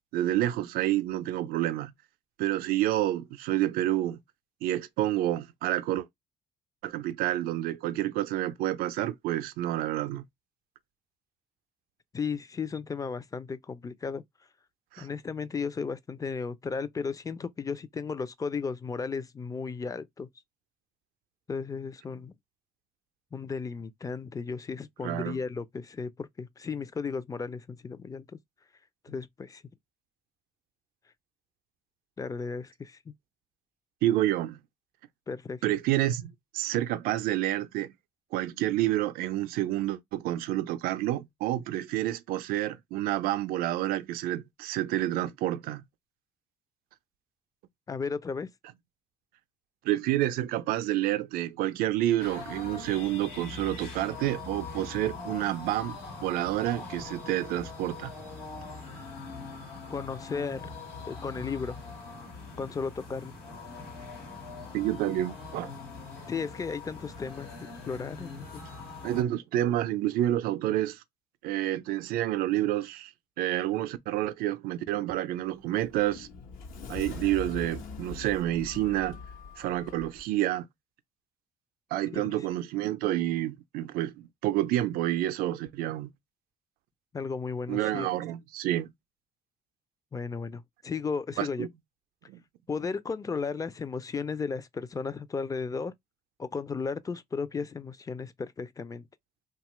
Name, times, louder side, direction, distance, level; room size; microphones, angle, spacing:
voice 1, 0.1-1.9 2.4-4.2 4.6-6.1 6.8-10.2 14.9-15.1 25.0-25.4 34.0-34.6 35.6-37.9 38.3-45.8 49.8-58.1 64.7-65.7 69.0-71.0 71.4-73.1 73.4-76.3 76.9-79.2 79.6-80.7 81.9-86.1 87.7-88.9 91.4-91.7 92.3-92.4, right 14 dB, 80° right, 0.4 m, -29 dB
voice 2, 12.1-14.2 15.0-20.3 21.5-22.3 23.3-28.3 29.0-29.6 32.2-33.1 35.3-35.6 47.9-48.5 59.9-60.7 61.1-61.8 62.6-63.4 66.3-68.6 82.1-82.3 87.1-88.1 90.1-91.7 92.7-95.9 96.4-99.0, left 5 dB, 25° left, 0.4 m, -35 dB
sound 1, 52.2-69.2, left 4 dB, 90° left, 1.3 m, -42 dB
Sliding door, 75.4-80.2, left 4 dB, 70° left, 0.8 m, -42 dB
2.8 x 2.3 x 3.0 m
supercardioid pair, 75°, 15 cm